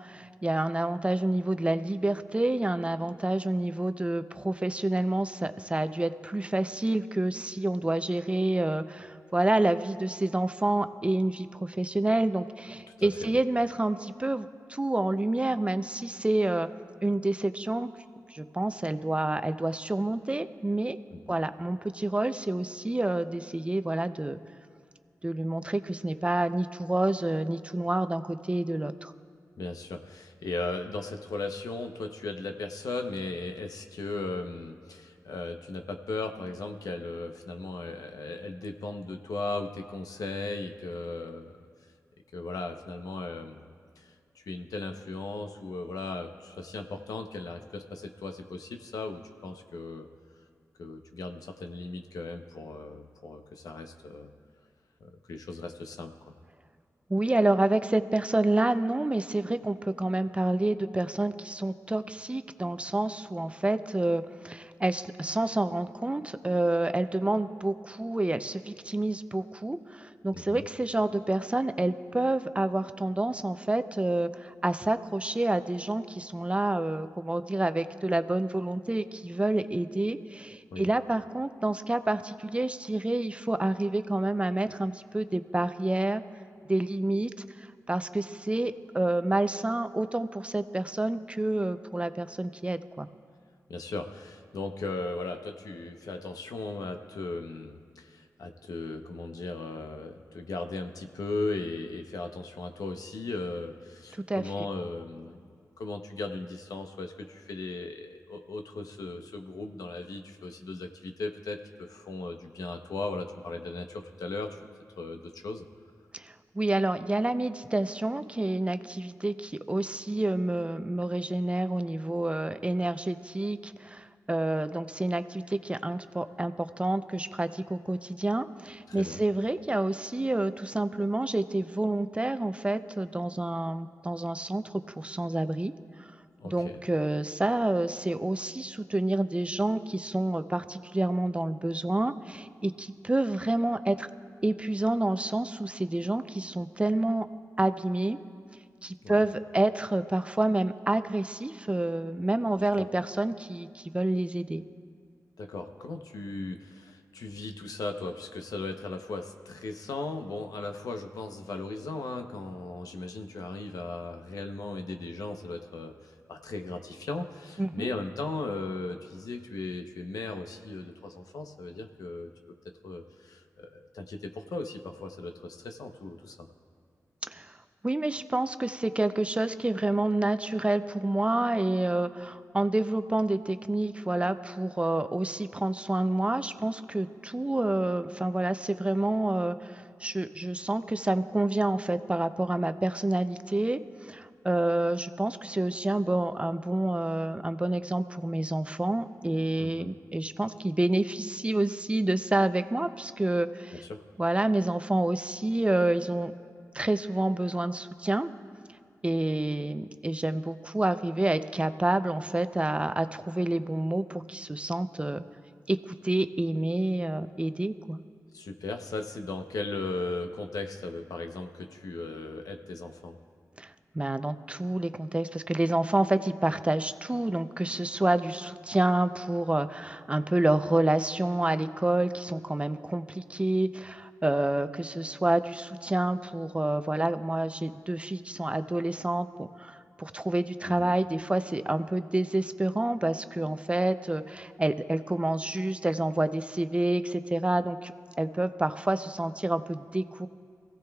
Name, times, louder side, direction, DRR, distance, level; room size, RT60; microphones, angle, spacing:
voice 1, 0.0-16.7 17.0-17.9 18.3-21.0 21.3-24.4 25.2-29.1 57.1-86.2 86.7-87.3 87.6-93.1 104.3-104.4 116.1-135.7 136.0-136.1 136.5-144.1 144.4-147.3 147.6-148.2 148.8-154.6 167.6-167.9 177.3-177.5 177.8-203.8 204.2-206.3 206.7-208.3 209.0-215.2 215.7-218.0 223.6-247.9 248.2-250.3, right 2 dB, 20° right, 10 dB, 0.5 m, -28 dB
voice 2, 13.0-13.4 21.1-21.4 29.6-41.5 42.3-50.1 50.8-54.3 55.0-56.1 70.3-70.6 80.7-80.9 93.7-105.4 105.8-114.6 115.0-115.7 128.9-129.2 136.4-136.7 149.0-149.2 152.8-152.9 155.4-172.3 172.8-176.4 199.6-199.9 203.9-204.1 218.3-223.2 240.6-240.9, left 3 dB, 90° left, 6 dB, 0.8 m, -37 dB
23.5 x 16.0 x 2.3 m, 2.1 s
cardioid pair, 70°, 6 cm